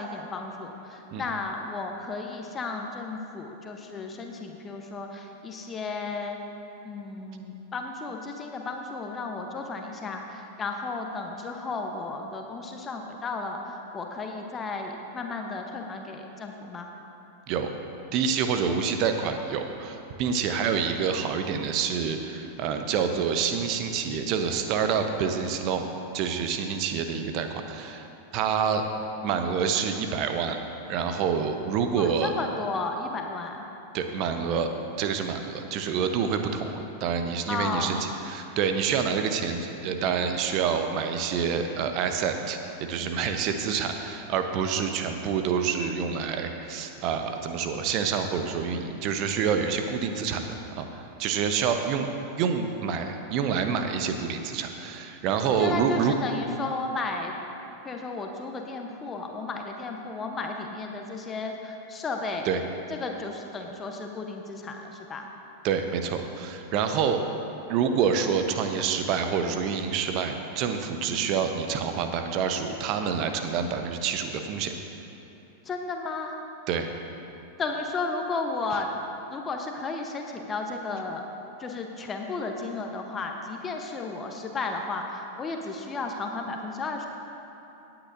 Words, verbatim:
一点帮助。嗯、那我可以向政府就是申请，譬如说一些嗯帮助资金的帮助，让我周转一下，然后等之后我的公司上轨道了，我可以再慢慢的退还给政府吗？有低息或者无息贷款有，并且还有一个好一点的是，呃，叫做新兴企业，叫做 Startup Business Loan， 这是新兴企业的一个贷款，它满额是一百万，然后如果这么多一百万，对，满额，这个是满额，就是额度会不同，当然你因为你是，哦、对你需要拿这个钱，呃，当然需要买一些呃 asset， 也就是买一些资产。而不是全部都是用来，啊、呃，怎么说，线上或者说运营，就是需要有一些固定资产的啊，就是需要用用买用来买一些固定资产，然后如如等于说我买，比如说我租个店铺，我买个店铺，我买里面的这些设备，对，这个就是等于说是固定资产了，是吧？对，没错。然后如果说创业失败或者说运营失败，政府只需要你偿还百分之二十五，他们来承担百分之七十五的风险。真的吗？对。等于说，如果我如果是可以申请到这个就是全部的金额的话，即便是我失败的话，我也只需要偿还百分之二十。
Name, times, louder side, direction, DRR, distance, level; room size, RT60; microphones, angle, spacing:
voice 1, 0.0-6.4 6.8-16.9 32.0-33.7 37.5-38.0 55.6-57.3 57.8-62.5 62.9-65.3 71.0-71.2 75.6-76.4 77.6-78.9 79.3-81.3 81.6-87.1, left 3 dB, 20° left, 3 dB, 0.8 m, -34 dB
voice 2, 18.1-28.0 28.3-28.8 29.2-30.6 30.9-32.3 33.9-34.7 35.0-50.4 50.8-52.1 52.4-56.2 62.4-62.6 65.6-67.2 67.7-74.7 76.7-76.9, right 6 dB, 40° right, 6 dB, 0.8 m, -27 dB
17.5 x 8.9 x 2.6 m, 2.9 s
figure-of-eight pair, 90°, 0 cm